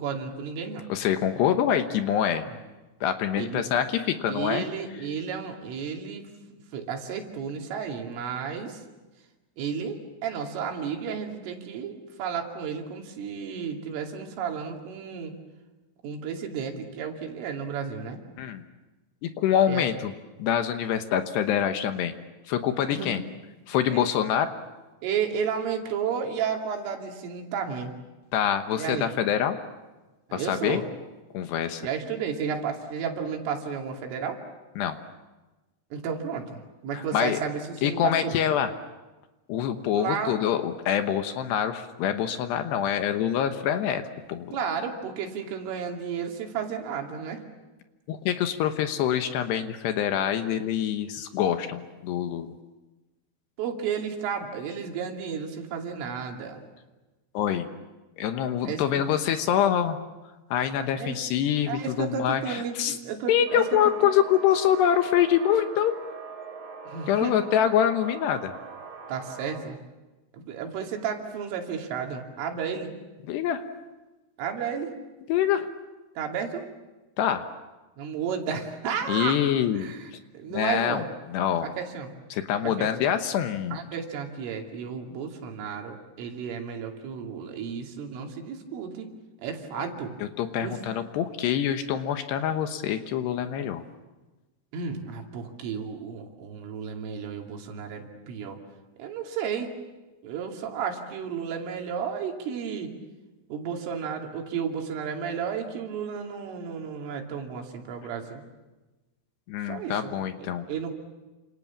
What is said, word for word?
com ninguém, não. Você concordou aí? Que bom é. A primeira impressão é a que fica, não é? Ele, ele, é um, ele foi, aceitou nisso aí, mas ele é nosso amigo e a gente tem que falar com ele como se estivéssemos falando com, com um presidente, que é o que ele é no Brasil, né? Hum. E com o aumento das universidades federais também, foi culpa de quem? Foi de Bolsonaro? Ele, ele aumentou e a qualidade de ensino tá ruim. Tá, você é da federal? Pra Eu saber? Sou. Conversa. Já estudei. Você já, passou, você já pelo menos passou em alguma federal? Não. Então pronto. Como é que você Mas, sabe se E como passou? É que é lá? O povo lá... tudo é Bolsonaro. É Bolsonaro não, é Lula frenético, o povo. Claro, porque ficam ganhando dinheiro sem fazer nada, né? Por que que os professores também de federais, eles gostam do Lula? Porque eles, tra... eles ganham dinheiro sem fazer nada. Oi, eu não Esse... tô vendo você só... aí na defensiva é, e tudo mais. Tem alguma coisa que o Bolsonaro fez de bom, então? Eu até agora não vi nada. Tá certo? Depois você tá com o Zé fechado. Abra ele. Diga. Abra ele. Diga. Tá aberto? Tá. Não muda. Ih. Não, não. não. A questão. Você tá mudando de assunto. A questão aqui é que o Bolsonaro, ele é melhor que o Lula. E isso não se discute. É fato. Eu tô perguntando por que e eu estou mostrando a você que o Lula é melhor. Hum, ah, porque o, o, o Lula é melhor e o Bolsonaro é pior? Eu não sei. Eu só acho que o Lula é melhor e que o Bolsonaro, o que o Bolsonaro é melhor e que o Lula não, não, não é tão bom assim para o Brasil. Hum, tá bom então. Eu não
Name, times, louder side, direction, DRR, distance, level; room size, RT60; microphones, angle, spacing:
voice 1, 0.0-0.8 3.4-3.7 4.3-6.3 6.7-8.8 9.6-15.4 16.0-18.2 19.7-19.9 22.9-23.1 23.9-24.0 25.0-27.9 28.8-29.1 30.3-30.8 31.8-34.4 35.9-38.4 40.0-40.3 44.5-47.4 53.6-56.6 58.7-59.1 61.0-61.2 61.7-63.6 66.9-67.4 69.1-69.8 70.3-72.9 74.4-75.0 76.2-76.7 78.0-79.4 79.8-81.1 81.6-82.1 82.6-82.9 83.7-89.1 89.4-90.2 90.6-90.8 94.7-98.6 99.0-99.7 100.2-103.0 103.5-108.4 109.7-111.0, right 7 dB, 80° right, 2 dB, 5.3 m, -32 dB
voice 2, 0.9-2.5 3.0-4.6 18.4-18.6 19.2-20.1 20.4-22.2 22.5-23.2 23.7-24.5 28.3-29.6 30.3-30.8 31.3-31.9 34.8-35.0 36.9-37.4 37.8-38.7 39.5-44.0 44.3-44.5 48.1-52.5 57.3-57.7 58.2-60.0 60.5-63.0 63.3-65.9 67.1-68.5 73.2-73.6 75.3-75.7 77.2-77.5 79.1-79.9 80.5-81.7 82.3-83.8 90.2-93.8 109.5-110.7, left 9 dB, 70° left, 8 dB, 2.9 m, -25 dB
sound 1, 63.5-69.6, right 5 dB, 40° right, 2.9 m, -41 dB
29.5 x 27.0 x 7.4 m, 1.1 s
omnidirectional pair, 5.6 m